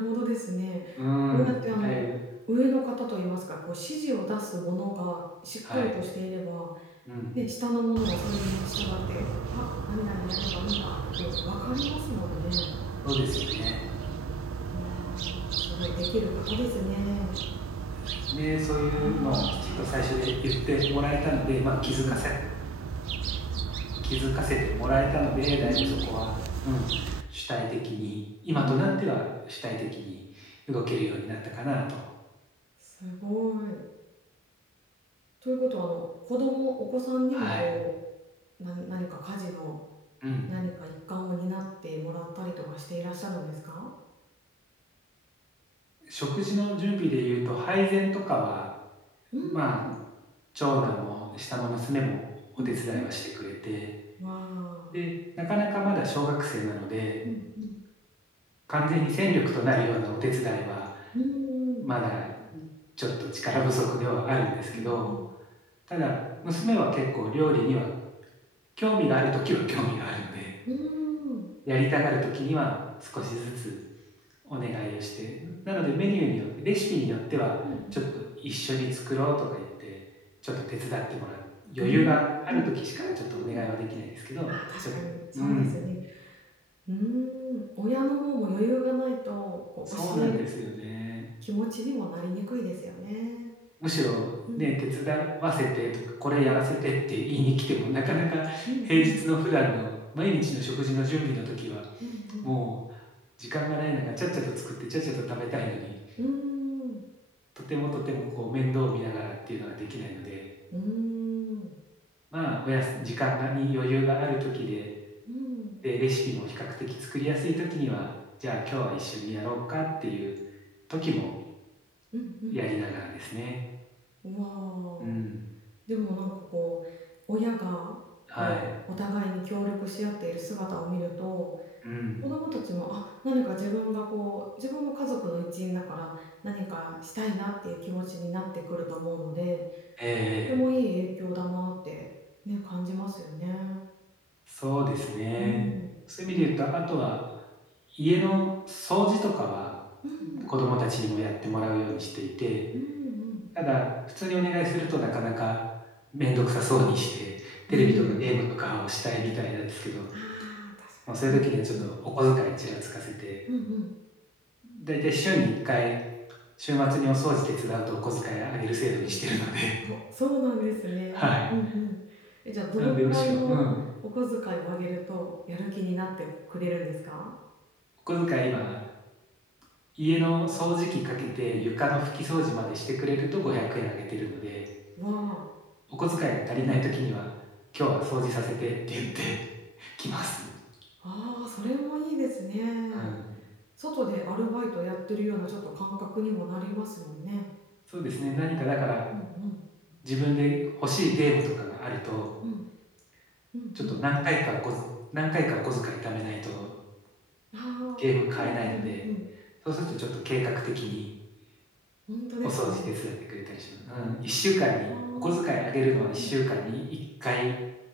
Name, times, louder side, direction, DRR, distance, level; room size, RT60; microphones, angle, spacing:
voice 1, 0.0-1.0 1.3-2.0 2.5-6.8 7.3-12.7 14.7-17.4 19.0-19.6 21.7-22.2 25.6-26.0 28.6-29.0 33.0-33.8 35.4-37.9 38.6-39.8 40.5-43.9 49.3-49.9 52.6-53.0 54.2-54.9 57.2-57.8 61.1-61.9 64.7-65.2 70.7-71.5 77.6-78.0 81.8-82.7 83.0-83.6 84.5-86.4 86.9-90.4 91.4-93.5 94.5-94.7 96.4-96.5 98.7-99.2 102.0-102.5 106.2-107.0 110.7-111.7 115.3-115.8 122.1-122.6 124.2-125.2 125.9-127.0 127.3-128.0 128.4-128.7 129.0-131.5 132.2-139.6 140.5-142.0 142.4-143.8 145.4-145.9 150.0-150.5 152.7-153.7 157.7-158.1 160.1-161.4 161.7-161.9 163.5-163.9 169.8-173.6 174.1-177.3 181.2-181.6 183.5-183.6 185.0-185.5 186.5-186.8 189.0-189.3 191.0-193.1 193.8-197.5 199.1-199.6 202.4-202.7 203.5-204.0 207.5-208.0 208.4-209.3 212.1-212.9 214.9-215.6 216.2-216.3, equal, 30° right, -2 dB, 2.3 m, -32 dB
voice 2, 1.0-2.2 5.6-5.9 7.1-7.4 13.0-13.8 18.0-22.3 24.0-26.3 26.6-32.0 37.3-37.6 40.2-40.5 46.1-48.7 49.4-49.8 50.5-52.2 52.5-53.9 54.9-55.1 55.4-57.2 58.7-61.1 61.8-62.7 63.0-65.1 65.9-66.2 66.4-67.9 68.8-70.5 71.7-73.8 74.4-77.5 77.9-80.0 80.4-81.4 81.6-84.5 84.8-84.9 85.3-85.7 89.9-91.2 93.8-94.3 94.6-101.8 102.4-103.0 103.4-106.0 107.6-110.5 112.3-114.9 115.8-118.1 118.4-120.3 120.9-121.3 122.5-123.6 125.0-125.4 128.3-128.7 131.8-132.2 140.0-140.5 144.5-145.7 146.2-147.2 147.9-149.7 150.2-152.6 153.6-153.9 154.2-155.6 156.1-160.1 160.4-160.5 161.1-163.4 164.6-166.0 166.6-169.8 171.1-171.5 172.8-173.8 178.1-178.8 179.9-184.7 185.9-187.3 187.7-189.3 189.8-190.5 192.9-193.2 197.9-199.0 200.0-202.3 203.7-206.7 208.0-209.0 209.6-211.1 212.4-214.9 215.2-217.5, equal, 5° right, -7 dB, 3.1 m, -28 dB
Princess Ave, 8.0-27.2, right 6 dB, 70° right, 0.4 m, -33 dB
9.0 x 6.3 x 5.2 m, 1.0 s
head